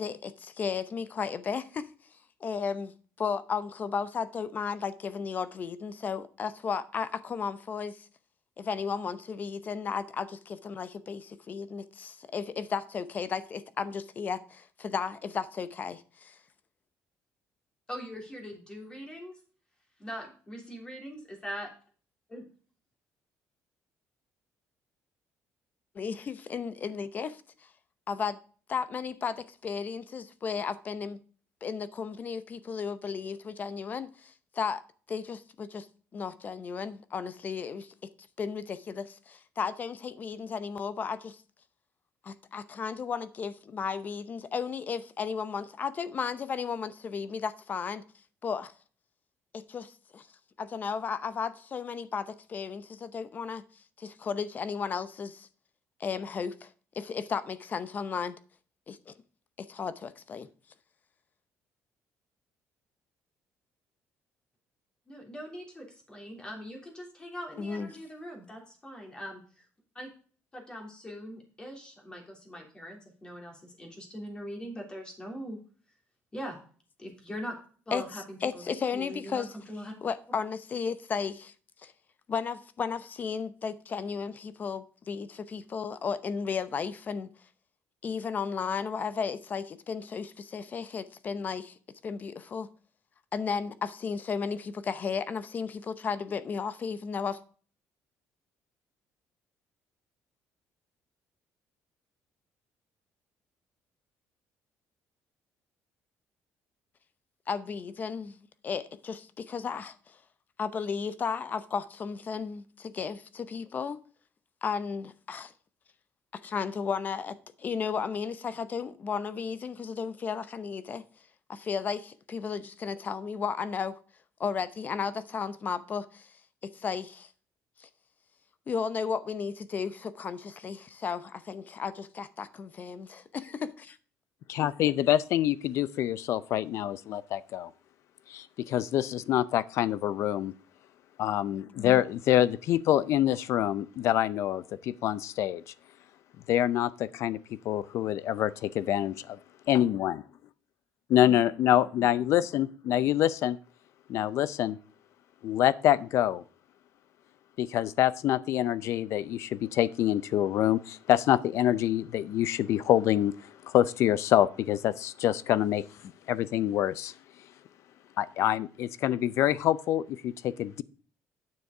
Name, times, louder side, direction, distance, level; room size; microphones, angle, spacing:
voice 1, 0.0-1.9 2.4-2.9 3.2-8.1 8.6-16.4 25.9-27.7 28.1-28.4 28.7-31.2 31.6-34.8 35.1-35.9 36.1-37.9 38.4-41.4 42.2-48.0 48.4-48.7 49.5-50.3 50.6-53.6 54.0-55.5 56.0-58.4 58.9-59.1 59.6-60.5 67.6-67.9 77.9-78.0 78.4-79.5 80.0-81.5 81.8-81.9 82.3-87.3 88.0-91.8 92.0-92.7 93.3-97.4 107.5-110.2 110.6-114.0 114.6-115.5 116.3-121.0 121.5-124.0 124.4-127.3 127.8-127.9 128.7-134.0, left 6 dB, 35° left, 0.8 m, -34 dB
voice 2, 17.9-19.4 20.0-21.7 22.3-22.4 65.1-69.6 69.9-70.1 70.5-75.6 76.3-76.6 77.0-77.6 77.9-79.9, equal, 20° left, 3.2 m, -41 dB
voice 3, 134.5-137.7 138.3-140.5 141.2-145.6 146.5-147.4 147.6-149.4 149.7-150.2 151.1-153.6 154.1-154.8 155.4-156.4 157.6-163.3 163.6-167.1 168.2-170.8, left 12 dB, 65° left, 0.5 m, -26 dB
9.6 x 6.9 x 4.8 m
cardioid pair, 140°, 5 cm